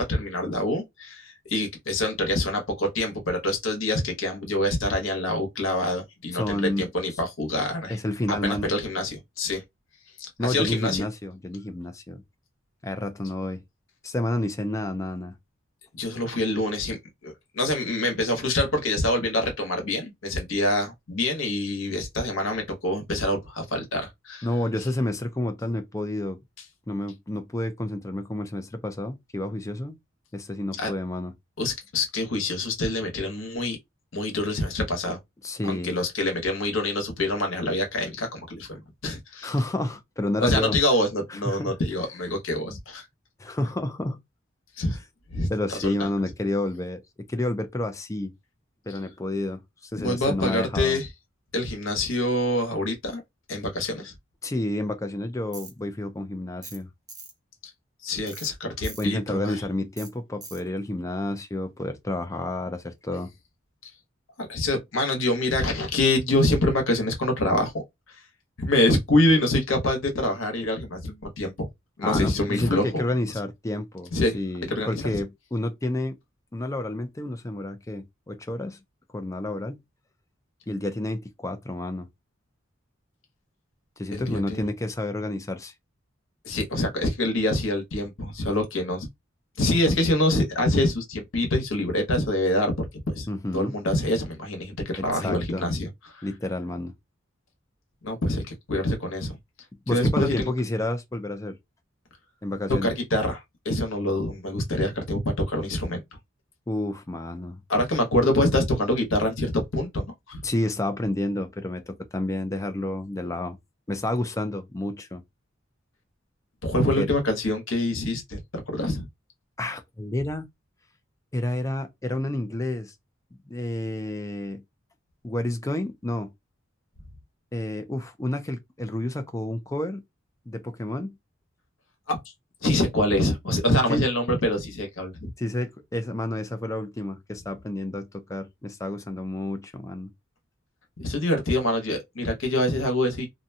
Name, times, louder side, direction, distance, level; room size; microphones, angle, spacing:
voice 1, 0.0-8.0 8.4-9.6 10.2-11.0 15.9-24.5 30.8-30.9 31.6-33.8 34.1-35.2 35.6-39.5 40.4-43.0 44.8-45.0 45.3-45.9 50.0-51.1 51.5-53.2 53.5-54.1 58.0-59.6 64.4-67.8 68.6-71.7 72.0-73.0 74.1-74.4 74.8-75.2 84.1-84.7 86.4-89.1 89.6-93.3 93.5-96.2 98.0-99.4 99.9-100.5 102.8-106.0 107.7-110.4 116.6-119.1 132.1-132.2 132.6-135.3 141.0-143.3, left 1 dB, 80° left, 1.0 m, -25 dB
voice 2, 6.3-6.9 7.9-8.7 10.4-12.2 12.8-13.6 14.0-15.3 24.4-26.4 26.9-30.0 30.3-31.3 35.4-35.9 39.4-40.8 41.3-41.8 42.7-42.8 43.4-44.2 45.5-47.0 47.3-48.3 48.9-51.0 54.4-56.9 59.0-63.3 72.0-76.2 76.5-78.8 79.1-79.8 80.7-82.1 84.0-85.7 93.3-93.7 95.0-95.7 96.2-96.9 99.9-101.6 102.4-102.9 106.7-107.6 110.4-113.6 113.9-115.2 116.8-117.1 119.6-120.5 121.3-122.9 123.5-124.6 125.2-126.3 127.5-130.0 130.5-131.2 133.9-134.0 135.4-140.1, left 1 dB, 15° left, 0.4 m, -30 dB
Tools, 55.5-55.7 56.6-56.8 57.1-57.3 58.3-58.5 58.8-59.1 60.0-60.1 60.4-60.6, right 3 dB, 20° right, 0.7 m, -41 dB
2.6 x 2.2 x 2.7 m
head